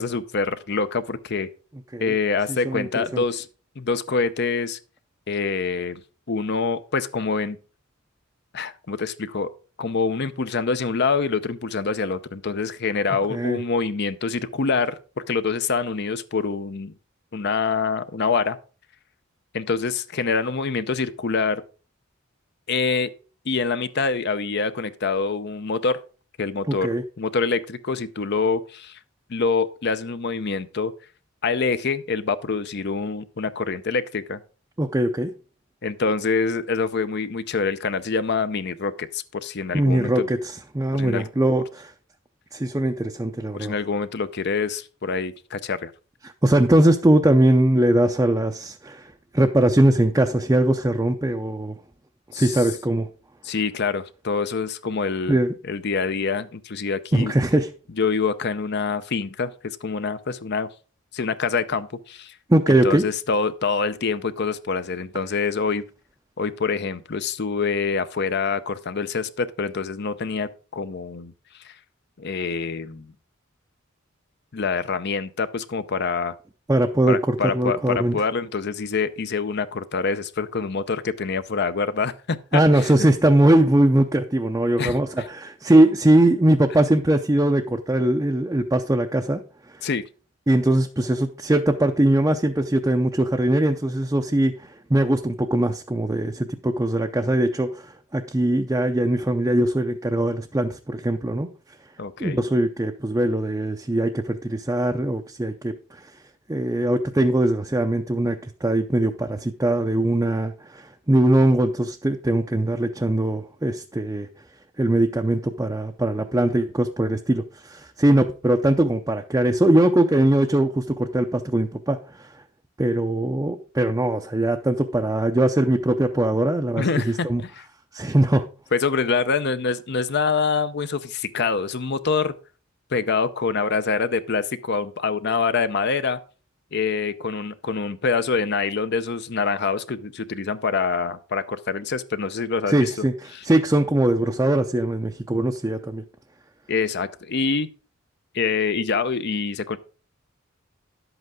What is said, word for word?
súper loca porque Ok, eh, sí, hazte de suena cuenta interesante. dos, dos cohetes, eh, uno pues como en, ¿cómo te explico? Como uno impulsando hacia un lado y el otro impulsando hacia el otro. Entonces generaba Ok, un, un movimiento circular porque los dos estaban unidos por un, una, una vara. Entonces generan un movimiento circular eh, y en la mitad había conectado un motor, que el ok, motor, un motor eléctrico, si tú lo, lo le haces un movimiento al eje, él va a producir un- una corriente eléctrica. ok, ok. Entonces, eso fue muy, muy chévere. El canal se llama Mini Rockets, por si en algún Mini momento, Rockets. Ah, por si en, mira, al- por, lo, sí suena interesante, la por si en verdad. algún momento lo quieres por ahí cacharrear. O sea, entonces tú también le das a las reparaciones en casa si algo se rompe o si sabes S- cómo. Sí, claro, todo eso es como el, Bien, el día a día. Inclusive ok, aquí, yo vivo acá en una finca, que es como una, pues una, sí, una casa de campo. ok, ok. Entonces, todo, todo el tiempo hay cosas por hacer. Entonces, hoy, hoy, por ejemplo, estuve afuera cortando el césped, pero entonces no tenía como eh, la herramienta, pues como para, Para poder para, para, cortarlo para, para adecuadamente. podarlo. Entonces hice, hice una cortadora de césped con un motor que tenía por ahí guardada. Ah, no, eso sí está muy, muy, muy creativo, ¿no? Yo jamás, o sea, sí, sí, mi papá siempre ha sido de cortar el, el- el pasto de la casa Sí, y entonces, pues eso, cierta parte, y mi mamá siempre ha sido también mucho de jardinería, entonces eso sí me gusta un poco más como de ese tipo de cosas de la casa y de hecho aquí ya, ya en mi familia yo soy el encargado de las plantas, por ejemplo, ¿no? ok, Yo soy el que pues ve lo de si hay que fertilizar o si hay que... eh, ahorita tengo desgraciadamente una que está ahí medio parasitada de una de un hongo, entonces te- tengo que andarle echando este el medicamento para, para la planta y cosas por el estilo. Sí, no, pero tanto como para crear eso. Yo creo que de niño de hecho justo corté el pasto con mi papá, pero, pero no, o sea, ya tanto para yo hacer mi propia podadora, la verdad es que sí está, mu- sí, no. pues sobre la verdad no, es, no es no es nada muy sofisticado. Es un motor pegado con abrazaderas de plástico a, un- a una vara de madera, eh, con un, con un pedazo de nylon de esos naranjados que se utilizan para, para cortar el césped. No sé si los has Sí, sí, visto. sí, sí, que son como desbrozadoras, se llama en México, bueno, sí, ya también. Exacto. Y, eh, y ya, y se,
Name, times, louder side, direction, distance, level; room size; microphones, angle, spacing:
voice 1, 0.0-1.5 2.0-3.5 3.8-4.8 5.3-6.0 6.3-7.6 8.5-9.5 9.8-16.9 17.3-18.6 19.5-21.6 22.7-23.1 23.5-26.0 26.4-26.9 27.2-29.0 29.3-30.9 31.4-34.4 35.8-40.3 40.9-41.2 43.5-45.9 52.3-52.6 53.4-55.4 55.6-57.3 58.0-60.7 61.1-62.3 62.7-65.8 66.4-71.3 71.6-71.7 72.2-73.1 74.5-76.3 77.1-82.9 84.8-85.3 89.8-90.0 102.0-102.4 126.8-127.1 128.7-132.3 132.9-136.2 136.7-143.1 143.3-143.4 146.7-147.7 148.3-149.8, left 4 dB, 55° left, 0.7 m, -25 dB
voice 2, 2.5-2.9 3.1-3.2 13.3-13.6 26.7-27.0 34.8-35.3 39.7-41.9 42.5-43.7 46.4-51.7 52.3-53.1 55.3-55.5 57.1-57.7 62.5-63.0 76.7-78.1 82.5-89.4 90.5-101.5 102.2-106.1 106.5-114.3 114.8-122.4 122.8-127.4 127.9-128.4 142.7-146.0, right 1 dB, 15° right, 0.5 m, -21 dB
10.5 x 8.0 x 3.7 m
head